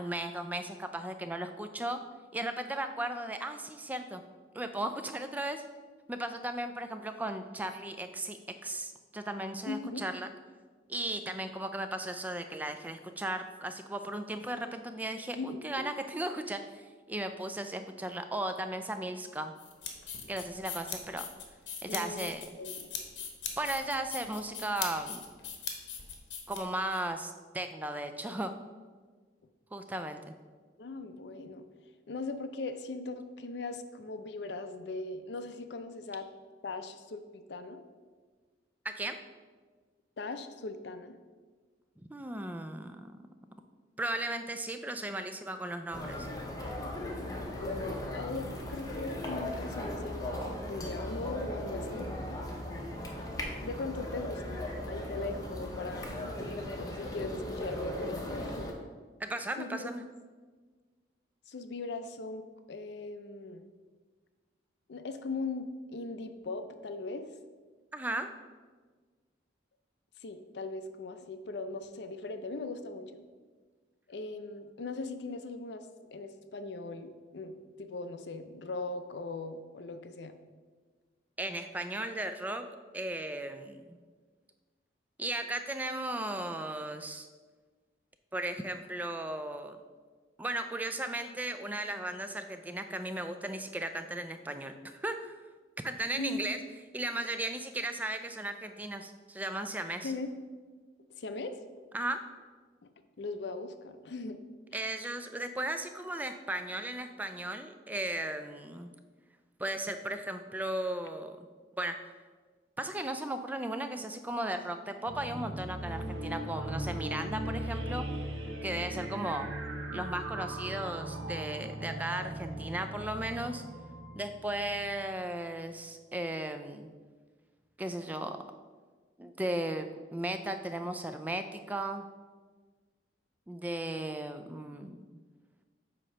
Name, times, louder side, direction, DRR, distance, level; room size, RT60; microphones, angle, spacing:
voice 1, 0.0-2.0 2.3-4.2 4.5-5.6 6.1-8.4 8.6-10.3 10.9-19.5 20.3-21.3 21.8-22.4 23.6-25.2 26.5-28.5 29.7-30.4 38.8-39.2 42.0-43.2 44.0-46.3 59.2-60.0 67.9-68.3 81.4-82.6 82.9-84.0 85.2-87.3 88.3-89.8 90.4-95.3 95.8-96.6 96.9-100.1 101.9-102.2 104.7-108.9 109.6-111.4 111.8-112.0 112.8-118.1 118.6-119.5 119.9-123.6 124.1-126.9 127.8-128.4 129.2-132.0 133.5-135.0, right 1 dB, 10° right, 7 dB, 0.3 m, -36 dB
voice 2, 9.7-10.0 15.4-15.9 21.9-23.3 30.8-31.6 32.1-36.3 36.6-37.8 40.2-41.1 47.4-52.1 53.6-56.2 56.8-58.7 59.6-59.9 61.5-63.7 64.9-67.3 70.2-73.2 74.1-80.3 96.2-96.4 100.0-100.3 101.1-101.5 103.2-104.4, left 3 dB, 70° left, 9 dB, 0.5 m, -39 dB
sound 1, 19.6-27.0, left 6 dB, 90° left, 0.9 m, -40 dB
sound 2, 45.9-58.7, left 1 dB, 20° left, 0.7 m, -38 dB
welcome to a new world, 115.1-125.3, right 1 dB, 85° right, 0.8 m, -39 dB
8.0 x 2.9 x 5.3 m, 1.4 s
head